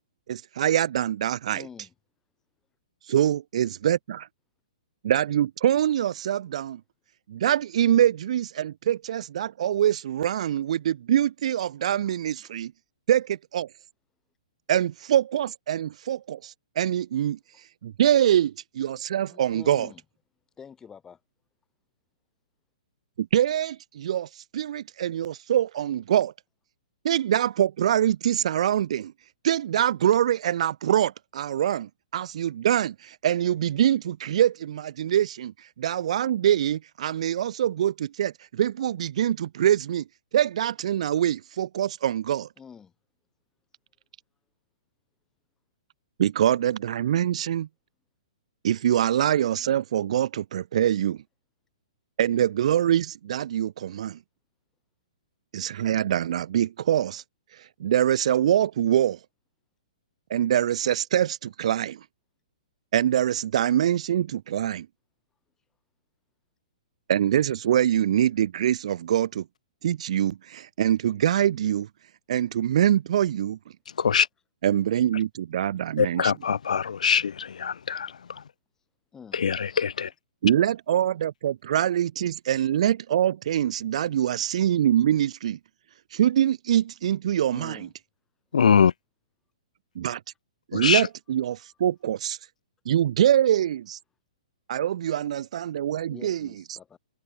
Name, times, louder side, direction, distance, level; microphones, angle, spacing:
voice 1, 0.3-1.6 3.1-4.3 5.0-6.8 7.3-12.7 13.1-13.7 14.7-17.4 17.8-19.9 23.2-26.3 27.0-29.1 29.4-40.0 40.3-42.5 46.2-47.7 48.6-51.2 52.2-54.2 55.5-57.2 57.8-59.2 60.3-62.0 62.9-64.9 67.1-69.5 69.8-71.9 72.3-73.6 74.6-76.3 80.4-85.6 86.1-87.8 90.0-90.2 90.7-92.4 92.9-94.0 94.7-96.5, right 10 dB, 60° right, 2.0 m, -24 dB
voice 2, 1.5-1.9 12.1-12.5 19.3-20.0 20.6-21.2 42.6-42.9 79.1-79.5 87.5-87.9 88.5-88.8 96.1-97.0, left 7 dB, 15° left, 5.0 m, -46 dB
voice 3, 76.0-78.4 79.3-80.1 88.5-88.9 90.7-91.1, left 7 dB, 90° left, 0.3 m, -23 dB
hypercardioid pair, 140°, 4 cm